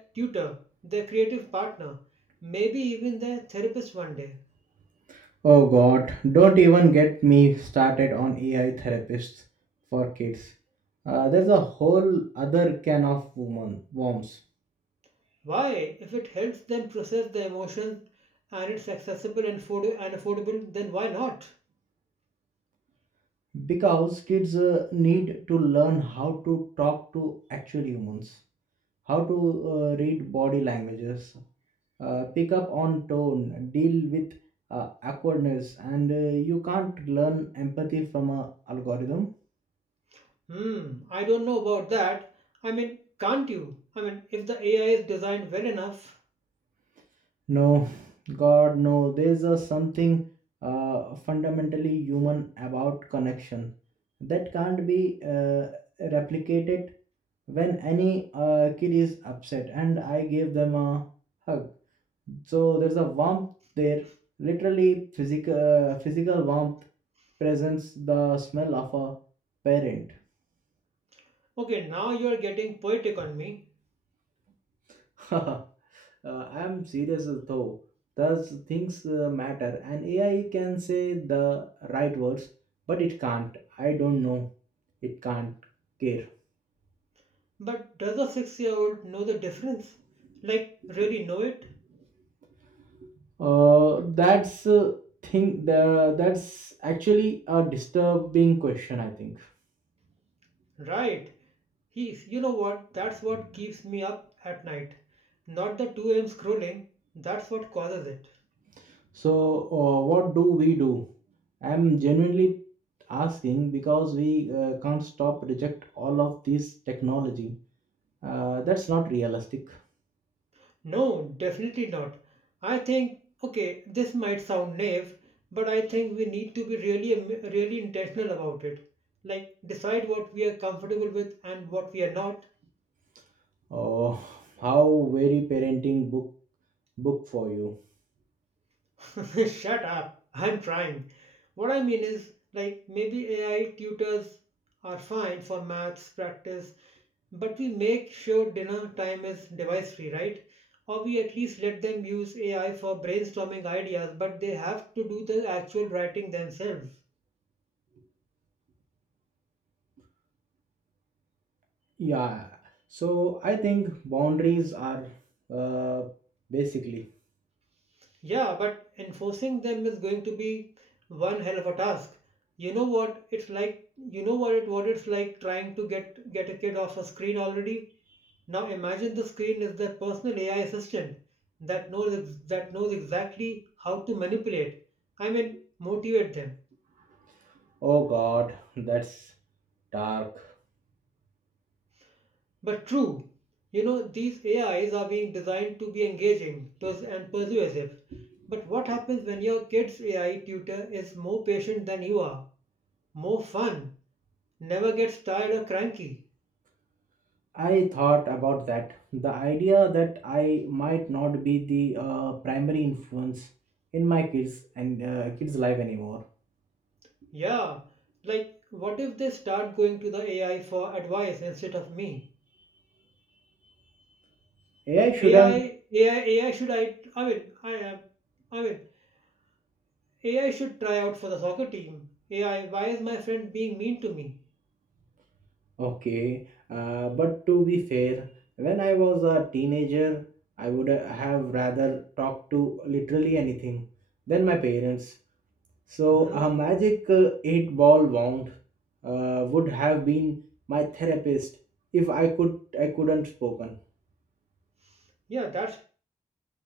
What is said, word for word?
tutor, their creative partner, maybe even their therapist one day. Oh god, don't even get me started on A I therapists for kids. Uh, there's a whole other can of woman, worms. Why? If it helps them process the emotions and it's accessible and, afford- and affordable, then why not? Because kids uh, need to learn how to talk to actual humans, how to uh, read body languages, uh, pick up on tone, deal with uh, awkwardness, and uh, you can't learn empathy from a algorithm. Hmm, I don't know about that. I mean, can't you? I mean, if the A I is designed well enough, No, God, no. There's a something uh, fundamentally human about connection that can't be uh, replicated. When any uh, kid is upset and I gave them a hug, so there's a warmth there, literally physical, uh, physical warmth, presence, the smell of a parent. okay, now you are getting poetic on me. uh, I'm serious though. Does things uh, matter? And A I can say the right words, but it can't. I don't know. It can't care. But does a six year old know the difference? Like, really know it? Uh, that's uh, thing. The that's actually a disturbing question. I think. Right. He's, you know what? That's what keeps me up at night. Not the two a m scrolling, that's what causes it. So, uh, what do we do? I'm genuinely asking because we uh, can't stop reject all of this technology. Uh, that's not realistic. No, definitely not. I think, okay, this might sound naive, but I think we need to be really, really intentional about it. Like, decide what we are comfortable with and what we are not. Oh, how very parenting book book for you. Shut up. I'm trying. What I mean is, like, maybe A I tutors are fine for maths practice, but we make sure dinner time is device free, right? Or we at least let them use A I for brainstorming ideas, but they have to do the actual writing themselves. Yeah. So I think boundaries are uh, basically. Yeah, but enforcing them is going to be one hell of a task. You know what it's like. You know what it what it's like trying to get get a kid off a screen already. Now imagine the screen is their personal A I assistant that knows ex- that knows exactly how to manipulate. I mean, motivate them. Oh God, that's dark. But true, you know these A Is are being designed to be engaging pers- and persuasive. But what happens when your kid's A I tutor is more patient than you are, more fun, never gets tired or cranky? I thought about that. The idea that I might not be the uh, primary influence in my kids and uh, kids' life anymore. Yeah, like what if they start going to the A I for advice instead of me? A I shouldn't. AI, AI, A I should I? I mean, I am. I mean, A I should try out for the soccer team. A I, why is my friend being mean to me? Okay, uh, but to be fair, when I was a teenager, I would uh, have rather talked to literally anything than my parents. So a Hmm. magic uh, eight ball wand uh, would have been my therapist if I could I couldn't spoken. Yeah, that's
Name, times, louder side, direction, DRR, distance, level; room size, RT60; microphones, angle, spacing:
voice 1, 0.0-2.0 2.4-4.4 15.4-18.0 18.5-21.5 40.5-42.3 42.6-46.1 71.6-73.6 87.6-89.9 90.4-91.6 100.8-101.3 102.0-105.0 105.5-106.8 107.1-108.2 120.8-122.2 122.6-123.2 123.4-125.1 125.5-128.8 129.2-132.4 139.0-141.3 141.6-144.3 144.8-146.7 147.3-150.4 150.9-156.9 168.2-170.7 171.1-172.1 172.6-177.9 178.5-181.2 181.6-184.7 185.2-186.5 192.6-193.2 193.7-198.0 198.5-202.4 203.1-203.9 204.6-206.2 217.3-217.8 218.2-222.2 225.2-228.0 228.5-228.8 230.2-234.3 246.0-246.4 255.3-255.8, right 3 dB, 50° right, 3 dB, 1.0 m, -30 dB
voice 2, 5.1-9.3 9.9-10.5 11.1-14.4 23.5-28.3 29.1-31.3 32.0-34.2 34.7-39.3 47.5-50.2 50.6-53.7 54.2-55.7 56.0-56.8 57.5-61.0 61.5-61.7 62.3-63.4 63.8-64.0 64.4-66.7 67.4-69.1 69.6-70.0 75.2-75.6 76.2-77.7 78.2-82.4 82.9-83.5 83.8-84.4 85.2-85.5 86.0-86.2 93.4-94.9 95.2-99.3 109.2-111.0 111.6-112.5 113.1-115.7 116.0-116.7 117.0-117.5 118.2-119.8 133.7-136.2 137.0-137.7 162.0-162.4 163.0-165.1 165.5-166.1 166.5-167.0 187.8-189.2 189.9-190.3 207.5-208.8 209.1-213.5 213.9-214.5 214.8-216.2 224.9-225.6 235.8-236.4 236.7-238.2 238.6-240.2 240.6-243.8 244.3-245.1 246.0-248.5 249.0-250.3 250.7-251.5 251.9-253.7, right 5 dB, 85° right, 3 dB, 0.6 m, -24 dB
4.3 x 2.6 x 2.6 m, 0.37 s
cardioid pair, 50°, 13 cm